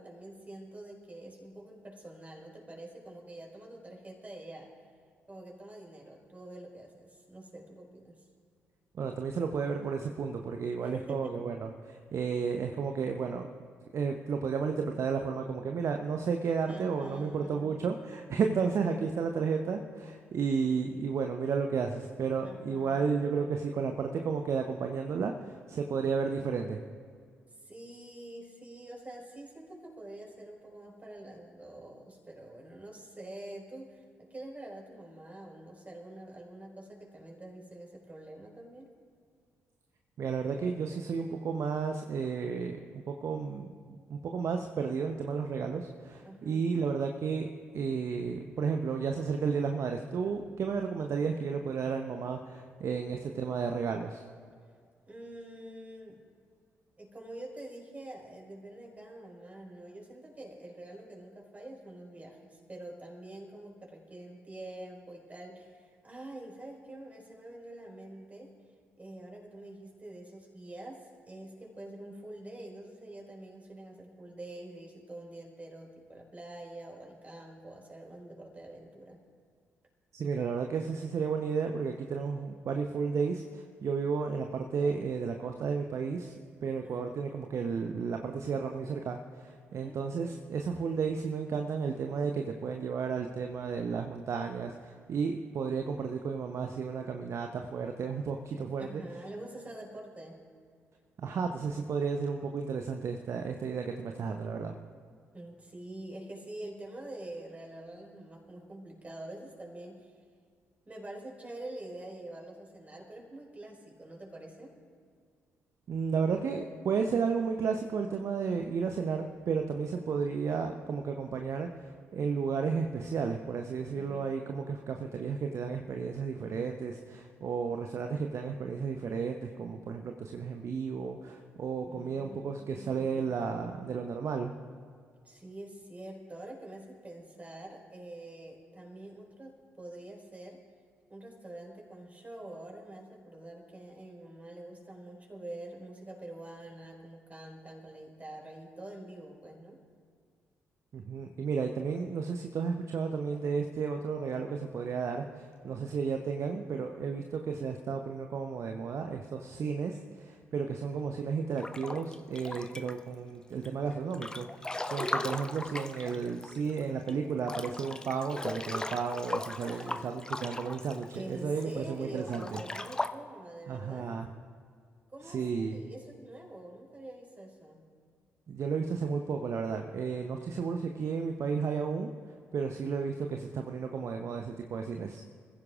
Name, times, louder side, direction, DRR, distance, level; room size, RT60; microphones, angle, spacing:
voice 1, 0.0-4.7 5.3-8.3 10.8-11.4 16.7-17.8 22.4-23.5 27.5-38.9 46.2-46.6 55.1-56.2 57.0-68.5 69.0-79.2 86.8-87.2 89.7-90.0 98.8-100.4 105.3-110.1 110.9-114.7 123.9-124.4 131.8-134.0 135.2-140.6 141.1-149.8 169.6-170.1 171.1-174.2 175.1-177.8, right 1 dB, 25° right, -1 dB, 4.7 m, -46 dB
voice 2, 8.9-13.5 13.9-26.8 40.2-47.5 47.7-54.2 80.1-86.3 86.6-99.0 101.2-104.8 115.9-134.5 150.9-172.6 173.7-174.3 175.2-175.9 178.5-185.2, right 5 dB, 45° right, 5 dB, 0.8 m, -33 dB
Breathing / Bathtub (filling or washing) / Splash splatter, 161.6-163.1 163.6-166.8 167.1-167.2 167.4-171.6 172.2-173.1, left 2 dB, 10° left, 0.7 m, -37 dB
27.5 x 15.5 x 2.5 m, 2.1 s
figure-of-eight pair, 40°, 6 cm